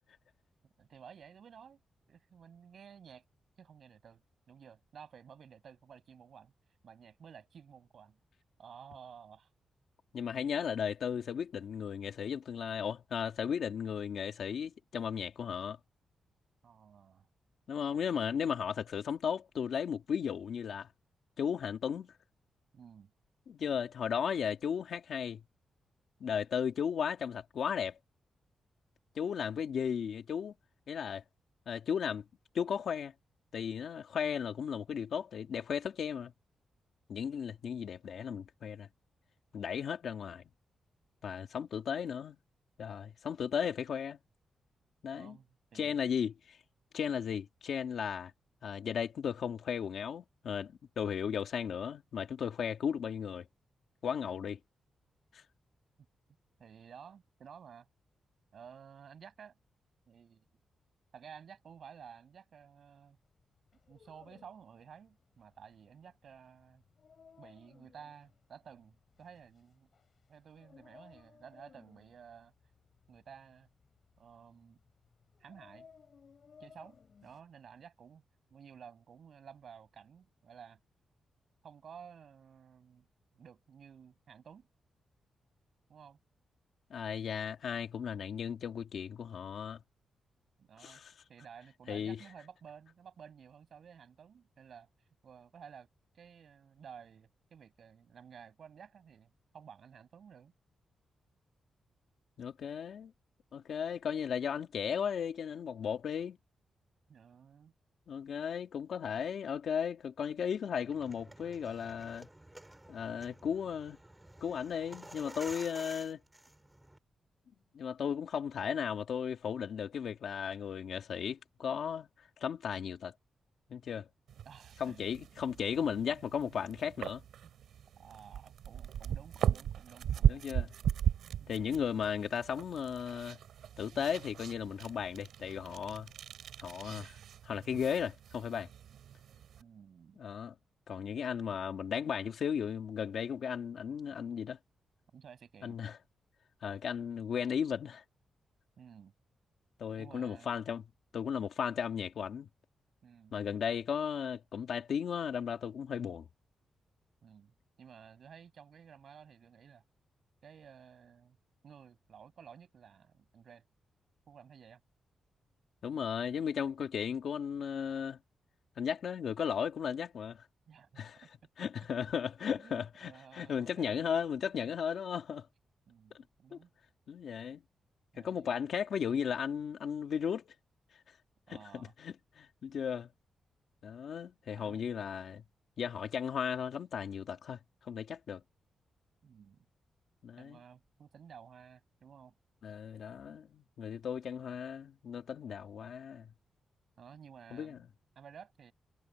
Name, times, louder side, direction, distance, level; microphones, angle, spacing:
voice 1, 0.8-1.8 2.1-3.2 3.6-4.2 4.5-6.5 6.8-8.2 8.6-9.5 16.6-17.3 17.9-18.1 22.7-23.1 45.1-46.0 56.6-57.9 58.5-59.6 60.1-60.5 61.1-63.2 63.9-66.8 67.4-69.9 70.3-72.5 73.1-73.7 74.2-74.8 75.4-75.9 76.6-77.0 77.2-78.2 78.5-80.8 81.6-83.1 83.3-84.7 85.9-86.2 90.6-91.0 91.3-94.9 95.2-95.9 96.1-99.3 99.5-100.5 107.1-107.7 124.4-125.1 128.0-130.4 131.4-131.8 139.6-140.2 145.1-145.8 148.8-149.1 150.0-150.5 153.0-153.4 157.2-159.8 160.4-161.4 161.6-163.6 164.3-164.8 170.7-171.1 172.6-174.5 175.9-176.7 178.1-178.5 181.5-181.9 184.6-184.9 189.2-189.6 190.4-192.3 197.0-197.8 198.2-198.7, right 7 dB, 50° right, 7.7 m, -54 dB
voice 2, 10.1-15.8 17.7-20.9 21.4-22.1 23.5-25.4 26.2-28.0 29.2-30.5 30.9-31.2 31.7-32.2 32.5-33.1 33.5-36.3 37.1-38.9 39.5-40.5 41.2-42.4 42.8-44.2 45.0-45.4 45.8-46.6 46.9-48.3 48.6-53.5 54.0-54.6 55.3-55.4 86.9-89.8 90.8-91.1 91.9-92.2 102.4-103.1 103.5-106.4 108.1-112.3 112.9-114.0 114.4-116.2 117.7-122.1 122.4-123.1 123.7-124.1 124.8-127.2 130.3-130.7 131.5-133.4 133.8-136.1 136.6-137.1 137.4-138.7 140.2-140.5 140.9-144.6 145.6-146.0 146.6-148.0 149.8-150.8 151.1-152.5 153.3-156.3 165.8-168.2 168.8-170.4 171.0-171.2 171.6-175.5 176.5-176.6 177.1-177.6 178.2-180.5 181.5-183.1 183.8-185.4 185.8-187.6 187.8-188.4 190.2-190.6 192.6-196.3 197.5-197.8, left 7 dB, 60° left, 2.5 m, -35 dB
Dog, 63.7-77.4, left 6 dB, 40° left, 7.2 m, -61 dB
sound 1, 110.8-117.0, right 1 dB, 10° right, 5.8 m, -52 dB
sound 2, 124.3-139.6, right 9 dB, 80° right, 5.2 m, -37 dB
wide cardioid pair, 170°, 0 cm